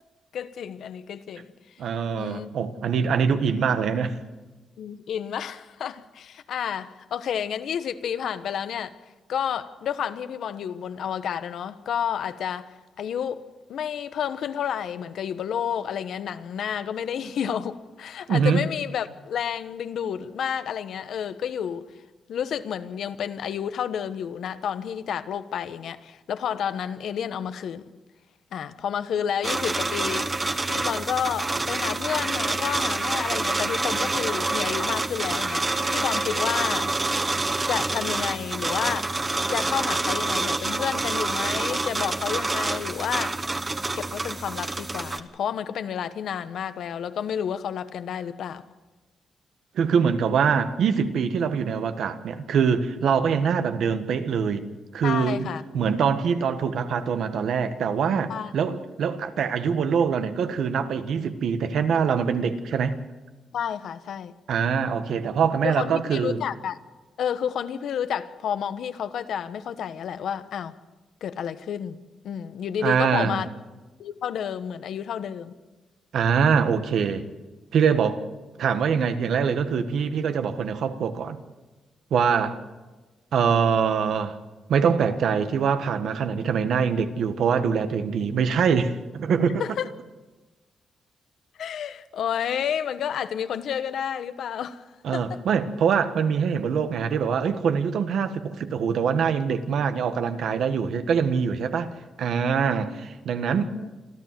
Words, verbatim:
ก็จริงอันนี้ก็จริงเอออืมโอ้อันนี้อันนี้ดูอินมากเลยเนี่ยอืมอินมากอ่าโอเคงั้นยี่สิบปีผ่านไปแล้วเนี่ยก็ด้วยความที่พี่บอลอยู่บนอวกาศอะเนาะก็อาจจะอายุไม่เพิ่มขึ้นเท่าไหร่เหมือนกับอยู่บนโลกอะไรเงี้ยหนังหน้าก็ไม่ได้เหี่ยว อื อาจจะอหือไม่มีแบบแรงดึงดูดมากอะไรเงี้ยเออก็อยู่รู้สึกเหมือนยังเป็นอายุเท่าเดิมอยู่นะตอนที่จากโลกไปอย่างเงี้ยแล้วพอตอนนั้นเอเลี่ยนเอามาคืนอ่าพอมาคืนแล้วยี่สิบกว่าปีตอนก็ไปหาเพื่อนหาพ่อหาแม่อะไรอย่างเงี้ยแต่ทุกคนก็คือมีอายุมากขึ้นแล้วอย่างเงี้ยพี่บอลคิดว่าจะทำยังไงหรือว่าจะเข้าหาเขายังไงแบบเป็นเพื่อนกันอยู่ไหมจะบอกเขายังไงหรือว่าเก็บไว้เป็นความลับดีกว่าเพราะว่ามันก็เป็นเวลาที่นานมากแล้วแล้วก็ไม่รู้ว่าเขารับกันได้หรือเปล่า คือคือเหมือนกับว่ายี่สิบปีที่เราไปอยู่ในอวกาศเนี่ยคือเราก็ยังหน้าแบบเดิมเป๊ะเลยคืใช่อค่ะเหมือนตอนที่ตอนถูกลักพาตัวมาตอนแรกแต่ว่าใช่แล้วแล้วแต่อายุบนโลกเราเนี่ยก็คือนับไปอีกยี่สิบปีแต่แค่หน้าเรามันเป็นเด็กใช่ไหมใช่ค่ะใช่อ่าโอเคแต่พ่อกับแม่คือคนที่พี่เราก็คือรู้จักอ่ะเออคือคนที่พี่รู้จักพอมองพี่เขาก็จะไม่เข้าใจอะแหละว่าอ้าวเกิดอะไรขึ้นอืมอยู่อ่ดีๆก็โผล่มาา อายุเท่าเดิมเหมือนอายุเท่าเดิมอ่าโอเคพี่เลยบอกถามว่ายังไงอย่างแรกเลยก็คือพี่พี่ก็จะบอกคนในครอบครัวก่อนว่าเออไม่ต้องแปลกใจที่ว่าผ่านมาขนาดนี้ทำไมหน้ายังเด็กอยู่เพราะว่าดูแลตัวเองดีไม่ใช่ โอ้ยมันก็อาจจะมีคนเชื่อก็ได้หรือเปล่า เออไม่เพราะว่ามันมีให้เห็นบนโลกไงฮะที่แบบว่าเอ้ยคนอายุต้องห้าสิบหกสิบแต่โหแต่ว่าหน้ายังเด็กมากยังออกกำลังกายได้อยู่ก็ยังมีอยู่ใช่ปะอ่าดังนั้น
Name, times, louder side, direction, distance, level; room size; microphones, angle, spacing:
voice 1, 0.3-1.5 2.2-2.5 4.8-9.0 9.3-13.4 13.7-21.8 22.3-27.8 28.5-36.9 37.7-39.1 39.5-43.4 44.0-48.6 55.0-55.7 58.3-58.5 63.5-64.3 65.6-66.8 67.2-70.8 71.2-72.0 72.2-73.5 74.0-75.6 89.6-89.9 91.6-94.8 95.1-95.4 103.6-103.9, left 8 dB, 65° left, 1.1 m, -30 dB
voice 2, 1.8-4.2 18.3-18.6 49.7-54.6 54.9-55.5 55.7-63.0 64.5-66.4 72.8-73.4 76.1-77.3 77.7-78.2 78.6-81.4 82.1-82.6 83.3-84.4 84.7-89.6 95.0-101.9 102.2-103.7, right 6 dB, 65° right, 1.5 m, -24 dB
sound 1, 29.4-45.2, right 2 dB, 20° right, 1.1 m, -27 dB
26.5 x 14.0 x 7.7 m
cardioid pair, 155°, 0 cm